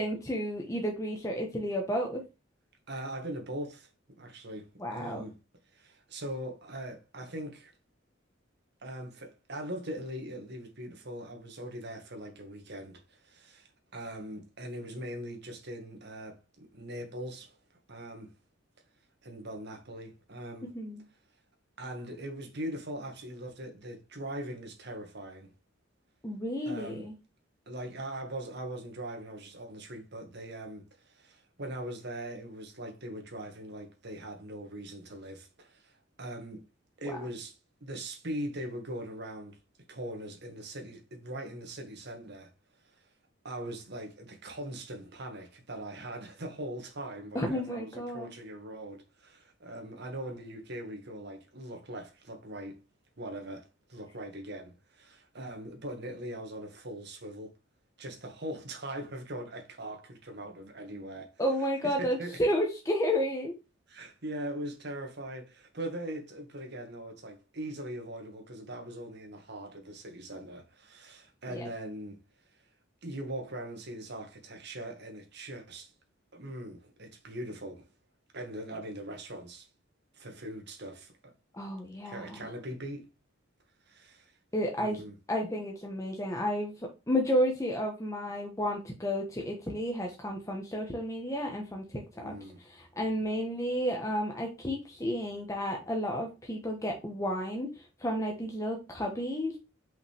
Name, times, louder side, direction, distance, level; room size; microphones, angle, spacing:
voice 1, 0.0-2.2 4.8-5.2 20.6-21.0 26.2-27.1 47.3-48.3 61.4-63.5 71.6-71.7 81.5-82.5 84.5-85.0 85.3-86.7 87.1-92.3 92.6-97.7 98.0-99.6, equal, 15° left, 1.2 m, -32 dB
voice 2, 2.9-3.9 4.2-5.4 5.7-7.7 8.8-17.6 17.9-18.3 19.2-20.7 21.8-25.5 26.6-27.1 27.7-36.6 37.0-39.6 39.9-42.5 42.8-42.9 43.4-52.8 53.2-57.5 58.0-61.3 61.8-62.4 63.9-72.2 73.0-75.9 76.3-77.8 78.3-79.7 80.1-81.3 82.0-83.1 83.9-84.3 84.8-85.1 92.2-92.6, right 1 dB, 60° right, 2.1 m, -41 dB
5.8 x 5.7 x 3.5 m
head